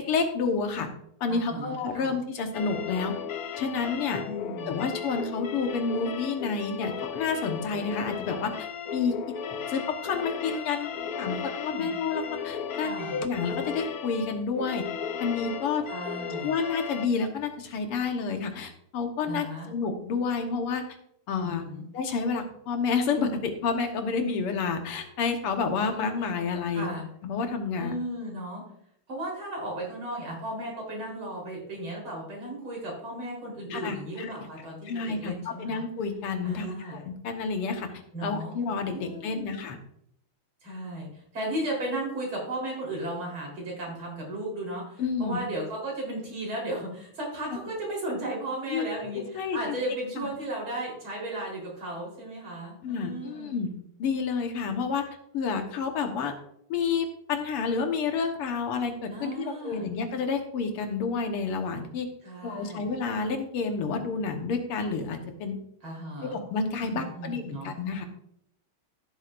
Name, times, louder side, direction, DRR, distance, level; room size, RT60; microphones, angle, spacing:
voice 1, 0.1-0.9 1.2-3.1 3.6-4.2 4.7-9.2 9.7-10.9 11.2-14.9 15.2-15.8 16.4-19.5 19.7-20.8 21.3-21.6 21.9-26.9 27.2-27.9 33.7-34.3 34.9-37.9 38.2-39.8 45.0-45.4 48.7-48.9 49.1-49.6 52.8-53.7 54.0-55.0 55.3-56.3 56.7-62.1 62.4-65.6 66.2-68.1, left 5 dB, 85° left, 5 dB, 2.2 m, -29 dB
voice 2, 1.3-2.2 4.2-4.9 11.3-11.9 12.8-13.2 15.9-16.5 19.3-19.7 21.4-21.8 26.7-27.1 27.7-28.6 29.1-35.8 36.4-37.0 38.1-38.5 38.9-39.5 40.6-53.6 59.1-59.9 62.2-62.9 65.8-66.4 66.8-67.7, right 1 dB, 65° right, -2 dB, 4.7 m, -35 dB
sound 1, 2.5-17.1, left 7 dB, 65° left, 0.9 m, -35 dB
14.5 x 7.8 x 2.5 m, 0.71 s
omnidirectional pair, 2.4 m